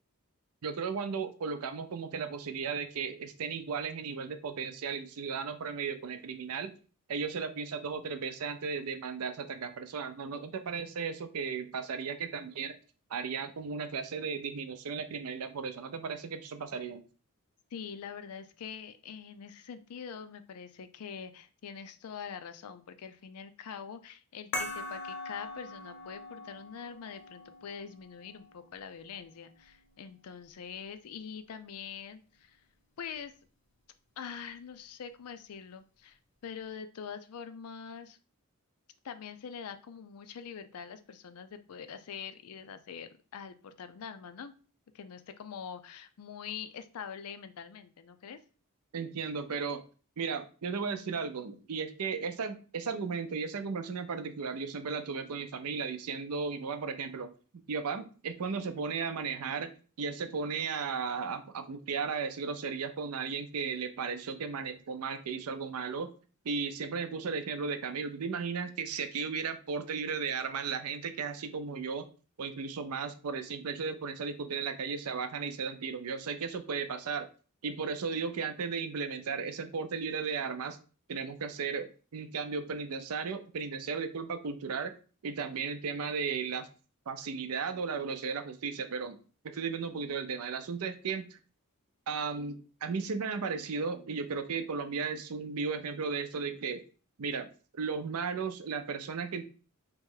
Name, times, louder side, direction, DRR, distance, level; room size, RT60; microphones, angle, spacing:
voice 1, 0.6-6.7 7.1-12.7 13.1-17.0 48.9-49.8 50.2-66.1 66.4-72.0 72.4-77.3 77.6-80.8 81.1-84.9 85.2-86.7 87.1-89.2 89.4-91.4 92.1-96.8 97.2-97.5 97.7-99.4, right 5 dB, 75° right, 9 dB, 0.5 m, -35 dB
voice 2, 17.7-32.6 33.0-33.3 34.2-38.2 39.0-44.5 44.9-48.4, left 7 dB, 75° left, 10 dB, 0.4 m, -44 dB
sound 1, 24.5-29.6, left 2 dB, 55° left, 0.8 m, -42 dB
3.1 x 3.0 x 3.7 m, 0.37 s
head